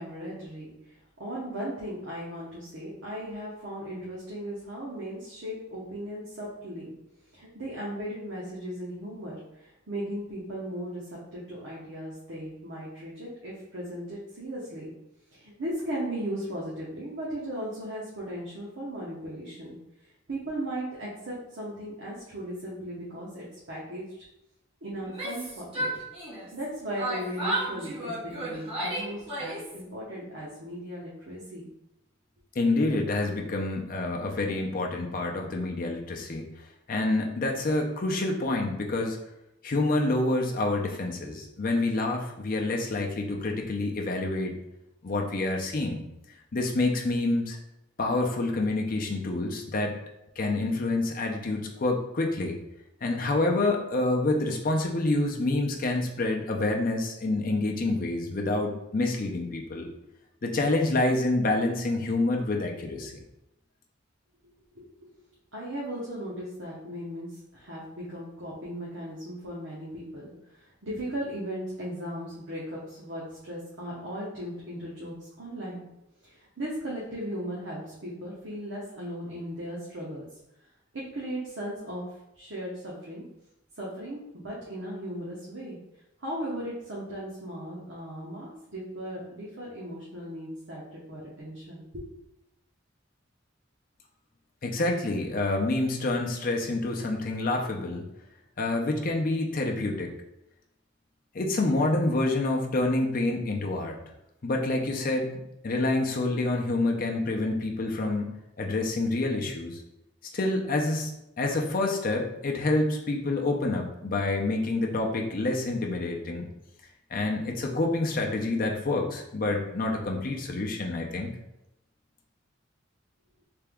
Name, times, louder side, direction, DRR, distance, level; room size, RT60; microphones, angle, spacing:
voice 1, 0.0-6.9 7.3-14.9 15.3-19.8 20.0-24.2 24.8-25.9 26.5-31.7 64.7-65.1 65.5-75.9 76.2-80.3 80.9-82.1 82.4-83.2 83.8-85.8 86.2-92.2, equal, 65° right, -6 dB, 0.9 m, -37 dB
Yell, 25.0-26.6 27.0-29.8, right 1 dB, 30° right, 1.0 m, -33 dB
voice 2, 32.6-36.4 36.9-39.2 39.6-44.5 45.0-46.0 46.5-47.6 48.0-50.0 50.4-52.6 53.0-59.9 60.4-63.2 94.6-98.1 98.6-100.1 101.3-104.0 104.4-109.8 110.3-116.5 117.1-121.3, left 2 dB, 45° left, 1 dB, 0.5 m, -27 dB
3.4 x 2.9 x 3.5 m, 0.85 s
head